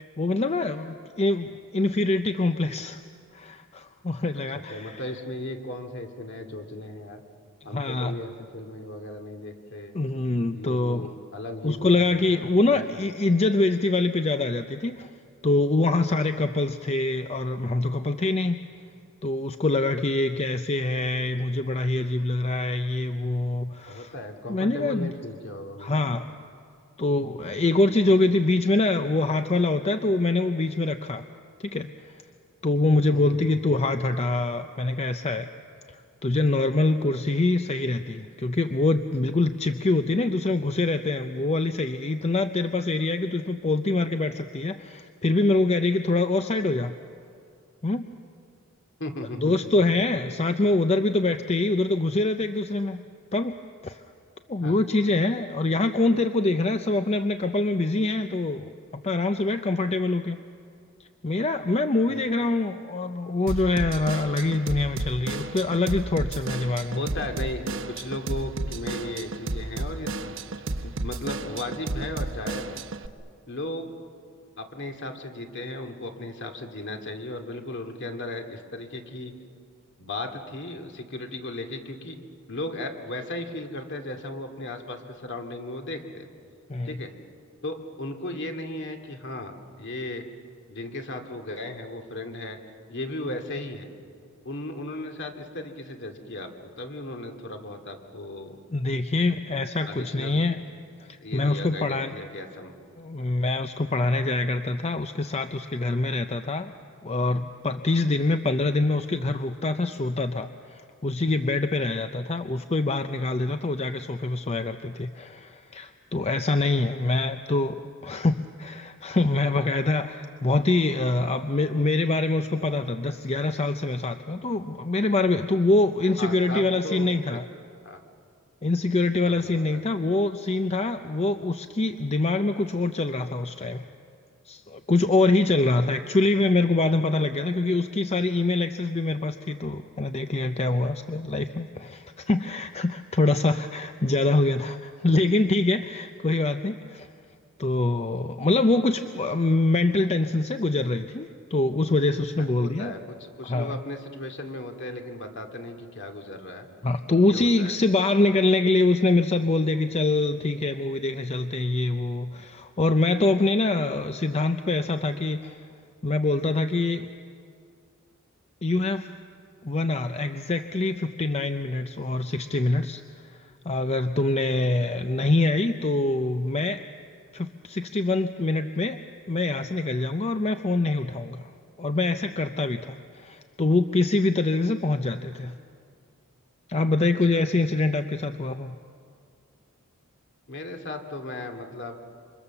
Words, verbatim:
वो मतलब ना इन्फीरियरिटी कॉम्प्लेक्स होने लगा। अच्छा, मतलब इसमें ये कौन से इसके नए चोचले हैं यार, हम तो कभी हाँ। ऐसी फिल्में वगैरह नहीं देखते। हम्म, तो ये तो अलग ही उसको कुछ लगा कि वो ना इ- इज्जत बेइज्जती वाले पे ज्यादा आ जाती थी। तो वहाँ सारे कपल्स थे और हम तो कपल थे ही नहीं। तो उसको लगा कि ये कैसे है, मुझे बड़ा ही अजीब लग रहा है ये वो। होता है, मैंने कंफर्टेबल नहीं फील किया होगा कहा उन्होंने। हाँ। तो एक और चीज हो गई थी बीच में ना, वो हाथ वाला होता है तो मैंने वो बीच में रखा। ठीक है। तो वो मुझे बोलती कि तू हाथ हटा। मैंने कहा ऐसा है, तुझे नॉर्मल कुर्सी ही सही रहती है क्योंकि वो बिल्कुल चिपकी होती है ना, एक दूसरे में घुसे रहते हैं, वो वाली सही है। इतना तेरे पास एरिया है कि तू इसमें पोलती मार के बैठ सकती है। फिर भी मेरे को कह रही है कि थोड़ा और साइड हो जा। हम्म। दोस्त तो हैं साथ में, उधर भी तो बैठते ही, उधर तो घुसे रहते एक दूसरे में। तब तो वो हाँ, चीजें हैं, और यहाँ कौन तेरे को देख रहा है, सब अपने अपने कपल में बिजी हैं, तो अपना आराम से बैठ कंफर्टेबल होके। मेरा मैं मूवी देख रहा हूँ और वो जो है अलग ही दुनिया में चल रही है, उसके अलग ही थॉट्स है मेरे दिमाग में। होता है भाई, कुछ लोगों में ये चीजें हैं और ये मतलब वाजिब है और जायज है। लोग अपने हिसाब से जीते हैं, उनको अपने हिसाब से जीना चाहिए। और बिल्कुल उनके अंदर इस तरीके की बात थी सिक्योरिटी को लेके, क्योंकि लोग ऐ- वैसा ही फील करते हैं जैसा वो अपने आसपास के सराउंडिंग में वो देखते हैं। हम्म। ठीक है। तो उनको ये नहीं है कि हाँ, ये जिनके साथ वो गए हैं वो फ्रेंड है, ये भी वैसे ही है। उन उन्होंने शायद इस तरीके से जज किया आपको, तभी उन्होंने थोड़ा बहुत आपको देखिए ऐसा आगे कुछ नहीं है। ये मैं दिया, उसको पढ़ा गाइडेंस दिया कि ऐसा। मैं उसको पढ़ाने जाया करता था, उसके साथ उसके घर में रहता था। और तीस दिन में पंद्रह दिन में उसके घर रुकता था, सोता था, उसी के बेड पे रह जाता था, उसको ही बाहर निकाल देता था, वो जाके सोफे पे सोया करती थी। तो ऐसा नहीं है, मैं तो मैं बकायदा बहुत ही अ, अब मे, मेरे बारे में उसको पता था, दस ग्यारह साल से मैं साथ में, तो मेरे बारे में तो वो हाँ, इनसिक्योरिटी तब वाला तो सीन नहीं था। एक, हाँ, इनसिक्योरिटी वाला सीन नहीं था, वो सीन था वो उसकी दिमाग में कुछ और चल रहा था उस टाइम, कुछ और ही चल रहा था एक्चुअली में। मेरे को बाद में पता लग गया था क्योंकि उसकी सारी ईमेल एक्सेस भी मेरे पास थी, तो मैंने देख लिया क्या हुआ उसके लाइफ में। थोड़ा सा ज्यादा हो गया था, लेकिन ठीक है, कोई बात नहीं। तो मतलब वो कुछ मेंटल टेंशन से गुजर रही थी, तो उस वजह से उसने बोल होता दिया। है, कुछ कुछ हाँ। लोग अपने सिचुएशन में होते हैं लेकिन बताते नहीं कि क्या गुजर रहा है। हाँ, तो ये उसी होता है। से बाहर निकलने के लिए उसने मेरे साथ बोल दिया कि चल ठीक है मूवी देखने चलते हैं ये वो। और मैं तो अपने ना सिद्धांत पे ऐसा था कि मैं बोलता था कि you have one hour exactly fifty nine minutes और सिक्सटी मिनट्स, अगर तुमने नहीं आई तो मैं सिक्सटी वन मिनट में मैं यहाँ से निकल जाऊंगा और मैं फ़ोन नहीं उठाऊंगा। और मैं ऐसे करता भी था, तो वो किसी भी तरीके से पहुंच जाते थे। आप बताइए कोई अच्छा, ऐसी इंसिडेंट आपके साथ हुआ हो। मेरे साथ तो मैं मतलब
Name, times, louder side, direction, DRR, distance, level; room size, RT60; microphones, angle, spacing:
voice 1, 0.2-3.0 3.3-5.0 7.7-8.2 9.9-11.1 11.6-15.1 15.4-18.6 19.2-24.1 24.5-25.1 25.8-26.2 27.0-31.2 31.6-31.9 32.6-35.5 36.2-46.9 47.8-48.0 49.4-53.0 53.3-53.6 53.8-54.0 54.5-60.4 61.2-67.0 86.7-87.0 98.7-100.6 101.1-102.1 103.0-106.7 107.0-127.4 128.6-133.8 134.5-147.1 147.6-152.9 153.5-153.8 156.8-165.6 166.0-167.1 168.6-169.1 169.6-173.0 173.7-176.8 177.3-179.0 179.3-181.5 181.8-185.6 186.7-188.8, left 2 dB, 30° left, 9 dB, 0.6 m, -24 dB
voice 2, 4.5-7.2 7.6-10.0 10.5-12.8 23.9-26.0 33.1-33.8 49.0-49.5 54.6-54.8 62.1-62.2 66.9-70.6 70.8-72.8 73.5-73.9 74.6-79.4 80.0-82.2 82.5-86.3 86.8-87.1 87.6-90.3 90.7-92.6 92.9-93.9 94.4-98.6 99.9-100.5 101.2-102.7 103.2-103.3 126.2-127.4 127.8-128.0 129.2-129.8 152.4-156.7 157.2-157.8 158.3-158.4 187.0-187.5 190.5-192.0, left 1 dB, 55° left, 5 dB, 2.4 m, -36 dB
Drum kit / Drum, 63.5-73.1, right 2 dB, 60° right, 1.0 m, -32 dB
28.5 x 25.5 x 7.1 m, 2.3 s
head